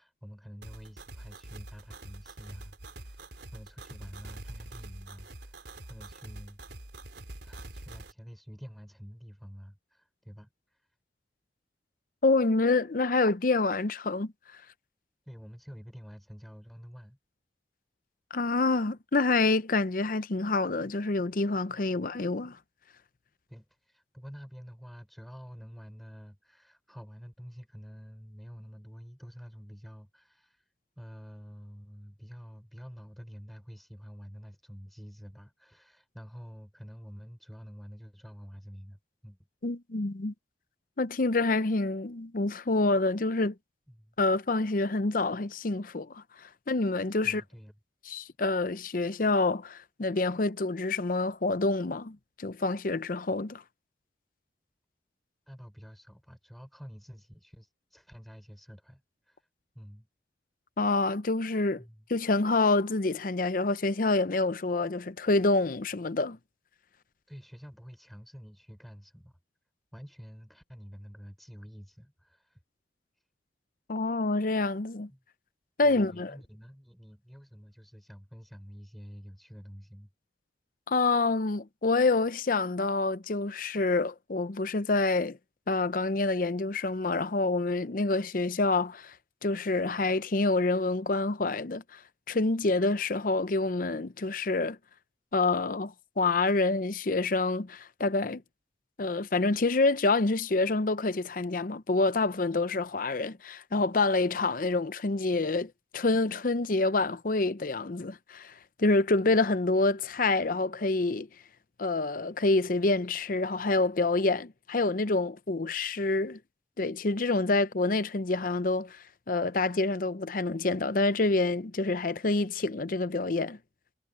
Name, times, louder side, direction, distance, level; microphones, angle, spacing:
voice 1, 0.0-6.6 7.4-10.8 15.3-17.2 23.5-30.6 31.0-39.4 43.9-44.1 47.2-47.7 55.5-59.0 59.3-59.5 59.7-60.1 61.8-62.0 67.3-69.4 69.9-72.6 75.1-75.2 75.8-80.1, equal, ahead, 5.9 m, -48 dB
sound 1, 0.6-8.1, right 1 dB, 70° right, 3.8 m, -45 dB
voice 2, 12.2-14.3 18.3-22.6 39.6-40.3 41.0-43.5 44.2-47.4 48.1-53.6 60.8-61.8 62.1-66.4 73.9-75.1 75.8-76.4 80.9-85.4 85.7-89.1 89.4-92.0 92.3-94.8 95.3-98.4 99.0-111.3 111.8-116.4 116.8-123.6, left 3 dB, 50° left, 0.7 m, -27 dB
head